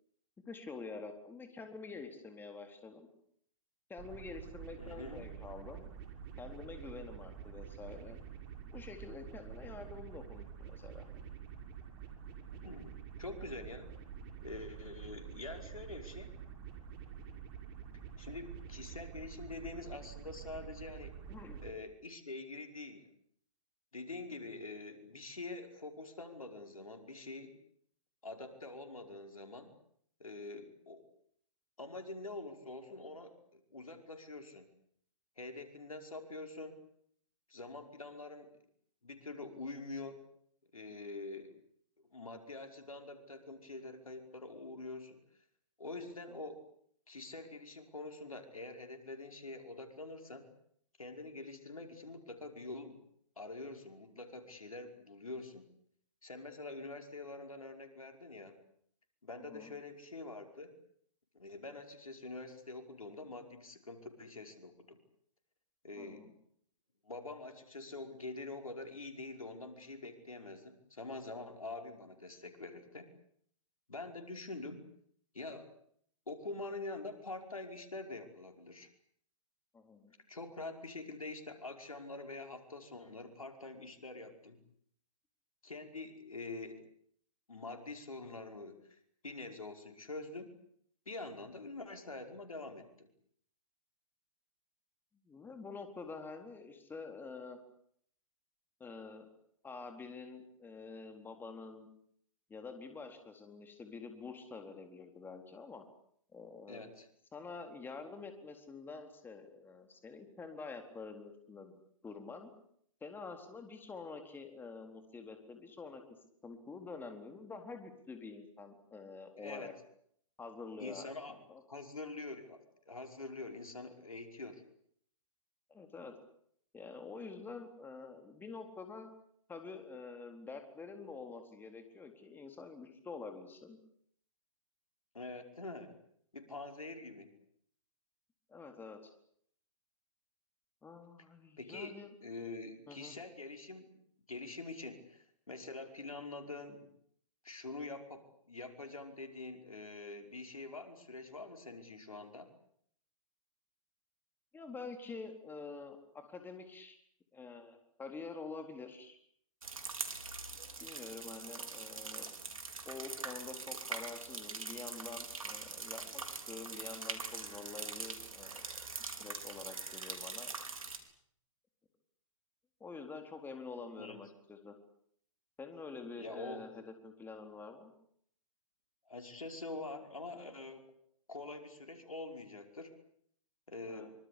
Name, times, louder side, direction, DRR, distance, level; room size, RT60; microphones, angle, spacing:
voice 1, 0.5-3.1 3.9-5.9 6.4-8.2 8.7-11.1 21.3-21.6 59.5-59.7 66.0-66.3 79.7-80.1 95.2-97.6 98.8-99.3 99.6-101.9 102.5-105.8 106.3-106.8 107.3-112.5 113.0-116.0 116.4-119.7 120.4-121.1 121.5-121.6 125.7-126.1 126.7-129.1 129.5-133.8 138.5-139.0 140.8-142.1 142.9-143.1 154.5-157.0 157.3-159.2 160.8-162.3 162.9-170.5 172.8-174.8 175.6-177.9 183.9-184.1, left 4 dB, 10° left, 6 dB, 4.1 m, -47 dB
sound 1, 4.0-21.7, right 8 dB, 40° right, 5.6 m, -48 dB
voice 2, 4.8-5.3 12.5-13.9 14.4-16.3 18.2-21.2 21.6-23.1 23.9-27.5 28.2-29.7 30.2-31.0 31.8-34.6 35.4-36.8 37.5-38.5 39.0-40.2 40.7-41.5 42.1-45.2 45.8-46.6 47.1-50.5 51.0-53.0 53.4-55.7 56.2-58.6 59.2-60.7 61.4-65.0 65.8-66.2 67.0-73.1 73.9-74.8 75.3-75.7 76.3-78.9 80.3-84.6 85.6-86.9 87.5-89.0 89.2-90.5 91.1-93.1 106.7-107.1 119.4-119.7 120.8-121.4 121.7-124.6 135.1-135.9 136.3-137.4 141.6-143.9 144.3-146.9 147.4-152.5 174.0-174.2 176.2-176.8 179.1-180.8 181.3-182.9 183.7-184.1, left 3 dB, 90° left, 5 dB, 5.3 m, -45 dB
sound 2, 159.6-171.0, right 4 dB, 85° right, 5.0 m, -43 dB
25.5 x 25.0 x 8.5 m, 0.66 s
hypercardioid pair, 125°, 17 cm